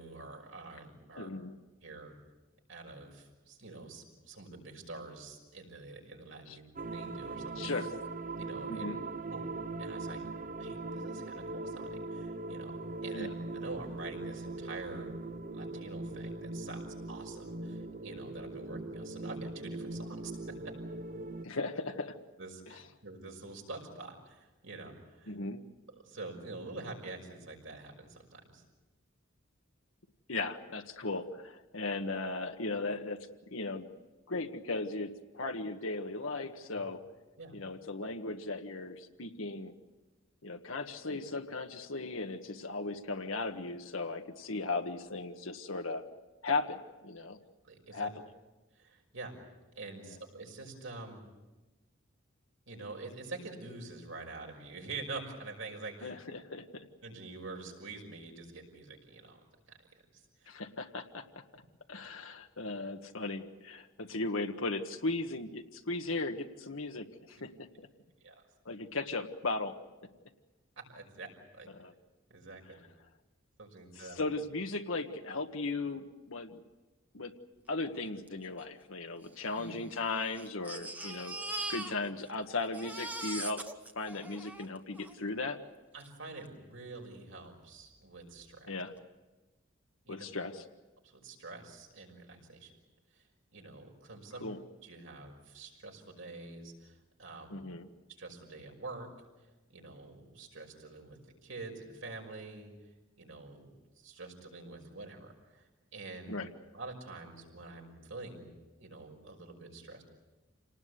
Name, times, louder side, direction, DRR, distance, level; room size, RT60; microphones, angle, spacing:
voice 1, 0.0-1.3 1.8-2.1 2.7-6.6 6.9-7.7 8.4-8.9 9.3-9.5 9.8-10.2 10.6-13.3 13.5-15.1 15.5-20.5 22.4-25.3 26.0-28.6 37.4-37.6 47.6-48.1 48.7-49.3 49.7-51.2 52.7-56.1 57.0-59.9 60.1-60.5 61.9-62.0 68.2-68.4 70.8-71.3 71.5-71.7 72.3-72.8 73.6-74.2 79.6-79.7 85.9-88.8 90.0-90.2 91.0-92.7 93.1-93.2 93.5-94.5 94.8-97.6 98.2-99.1 99.7-102.7 103.2-103.7 104.0-106.4 106.7-108.5 108.8-110.0, right 3 dB, 75° right, 1 dB, 5.9 m, -46 dB
voice 2, 1.1-1.6 6.5-6.6 7.6-7.9 8.7-9.0 13.1-13.3 21.4-22.2 25.3-25.6 30.3-33.9 34.3-37.0 37.5-39.7 40.4-46.0 46.4-47.4 47.9-48.3 56.0-56.8 60.5-61.2 61.9-67.9 68.6-69.7 71.7-71.9 74.0-76.6 77.1-77.3 77.7-81.4 81.7-83.6 83.9-85.6 88.7-88.9 90.1-90.6 94.4-94.6 97.5-97.9 106.3-106.5, left 3 dB, 90° left, 4 dB, 1.6 m, -37 dB
Dark Planet, 6.8-21.5, right 2 dB, 40° right, 0.8 m, -40 dB
Crying sobbing, 78.3-78.4 78.6-78.7 79.4-82.3 82.6-85.2 86.0-86.1 86.5-86.6, right 2 dB, 10° right, 1.2 m, -41 dB
28.0 x 19.0 x 8.2 m, 1.1 s
head